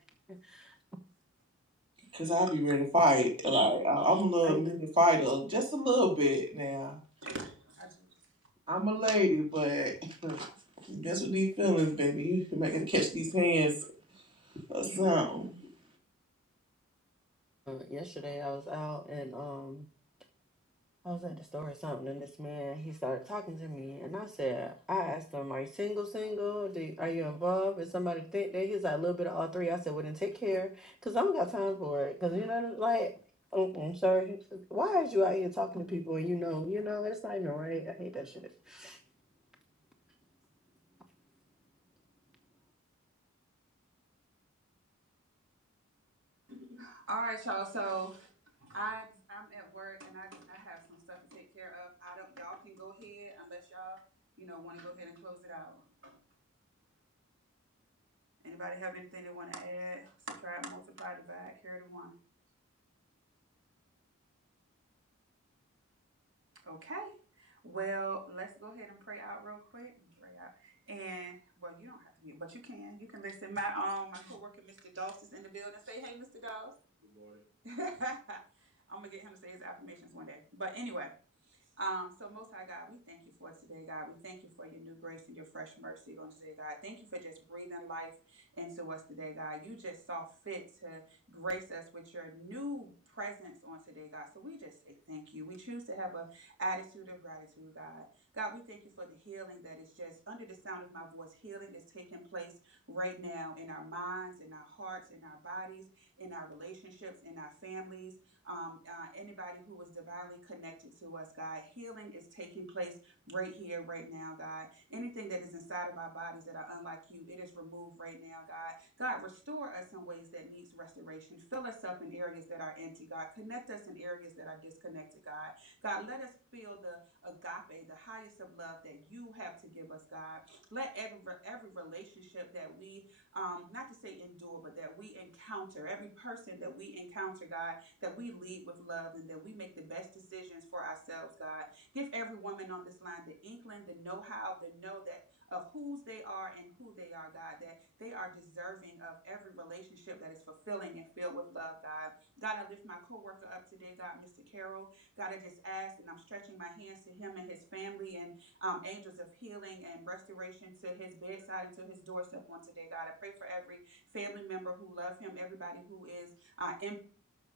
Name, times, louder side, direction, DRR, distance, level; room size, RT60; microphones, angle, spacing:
voice 1, 2.1-7.0 8.7-9.9 10.2-10.5 10.9-13.7 14.7-15.6, equal, 25° right, 1 dB, 2.8 m, -28 dB
voice 2, 4.4-4.8 17.7-19.9 21.0-33.1 33.5-39.0, left 1 dB, 5° right, 3 dB, 1.0 m, -34 dB
voice 3, 7.2-8.1 46.5-48.3 48.6-54.0 54.4-56.2 58.4-62.2 66.6-76.7 77.0-81.1 81.8-98.1 98.3-108.1 108.4-145.2 145.5-147.7 148.0-150.4 150.7-152.1 152.4-167.0, right 2 dB, 60° right, 2 dB, 3.9 m, -43 dB
13.0 x 5.8 x 5.3 m, 0.40 s
head